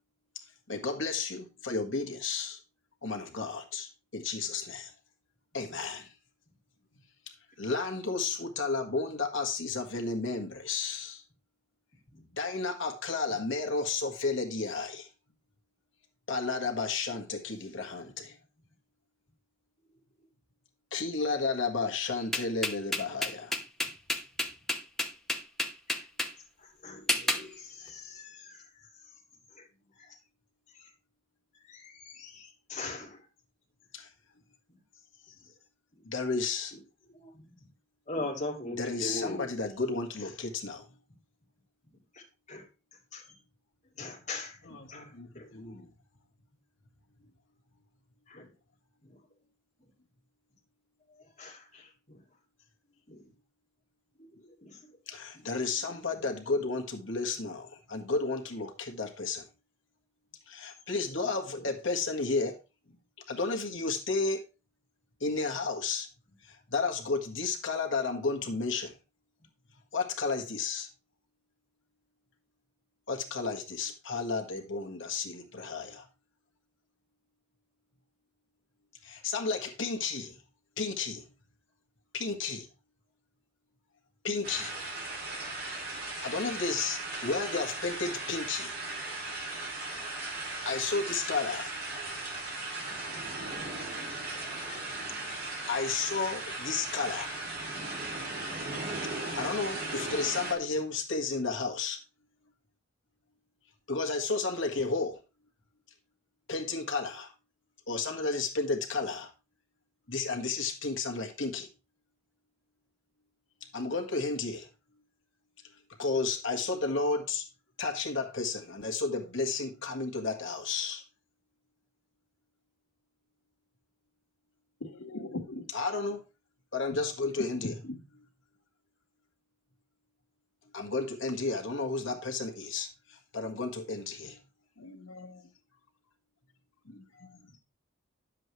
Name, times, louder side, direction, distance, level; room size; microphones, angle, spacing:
voice 1, 0.3-2.6 3.0-4.9 5.5-6.1 7.6-11.2 12.2-15.1 16.3-18.3 20.9-23.6 35.3-35.4 36.0-36.8 38.7-40.9 44.6-45.9 55.1-59.4 60.5-62.6 63.3-64.4 65.2-66.1 66.4-68.9 69.9-70.9 73.1-76.1 79.0-80.4 80.8-81.2 82.1-82.7 84.2-84.7 86.2-88.7 90.6-91.8 95.7-97.3 99.0-102.0 103.9-105.2 106.5-107.3 107.9-109.3 110.1-111.7 113.7-114.7 116.0-117.5 117.8-121.0 125.7-126.2 126.7-128.0 130.7-134.4 136.9-137.4, left 4 dB, 60° left, 1.6 m, -32 dB
sound 1, 22.3-26.3 27.1-27.5, left 1 dB, ahead, 0.8 m, -30 dB
voice 2, 22.8-23.4 25.9-26.1 26.4-29.2 29.5-30.2 30.7-30.9 31.5-33.3 34.7-34.8 35.4-35.5 35.9-36.1 36.7-36.8 37.1-37.6 38.1-39.5 41.1-41.2 41.8-42.7 43.1-43.4 44.0-45.6 47.2-47.3 48.3-48.5 49.0-49.3 49.8-49.9 51.1-52.2 53.1-53.3 54.2-55.0 55.3-56.2 61.5-61.7, left 2 dB, 35° left, 2.5 m, -43 dB
sound 2, 84.4-100.5, right 2 dB, 45° right, 2.6 m, -37 dB
voice 3, 124.8-125.6 134.8-135.4, left 2 dB, 85° left, 1.6 m, -40 dB
11.0 x 7.5 x 3.2 m
head